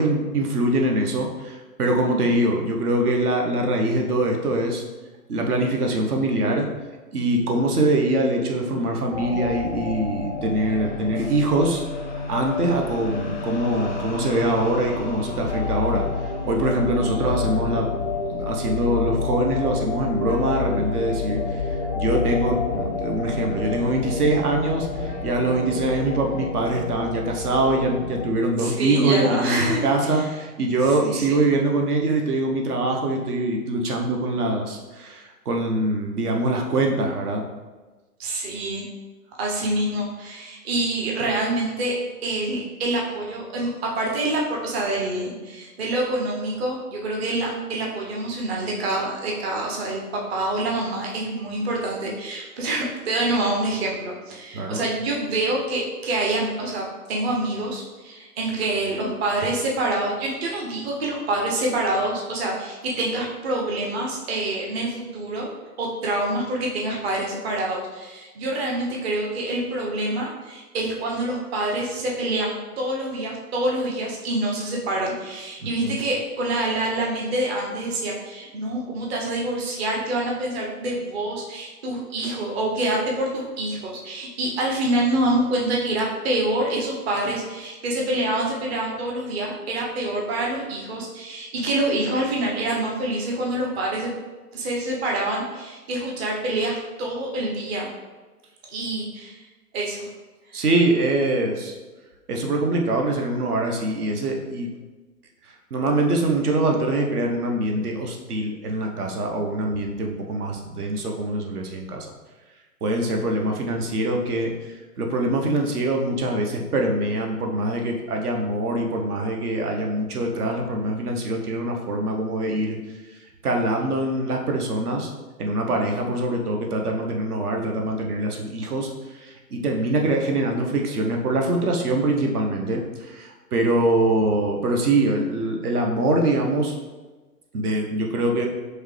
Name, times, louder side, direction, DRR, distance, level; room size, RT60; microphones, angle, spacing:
voice 1, 0.0-4.8 5.3-6.7 7.1-11.8 12.3-16.1 16.4-17.9 18.3-21.6 22.0-37.4 54.5-54.8 75.8-76.0 100.5-101.7 102.3-104.7 105.5-112.1 112.8-122.8 123.4-125.1 125.4-128.9 129.1-136.7 137.5-138.5, right 1 dB, 70° right, 2 dB, 1.0 m, -23 dB
sound 1, 9.1-28.3, left 4 dB, 35° left, 0.4 m, -29 dB
voice 2, 28.6-30.3 30.8-31.5 38.2-38.9 39.4-41.9 42.2-65.5 65.8-94.1 94.5-97.9 98.7-99.4 99.7-100.1, right 1 dB, 40° right, -2 dB, 1.0 m, -26 dB
4.8 x 3.2 x 3.2 m, 1.3 s
hypercardioid pair, 135°, 48 cm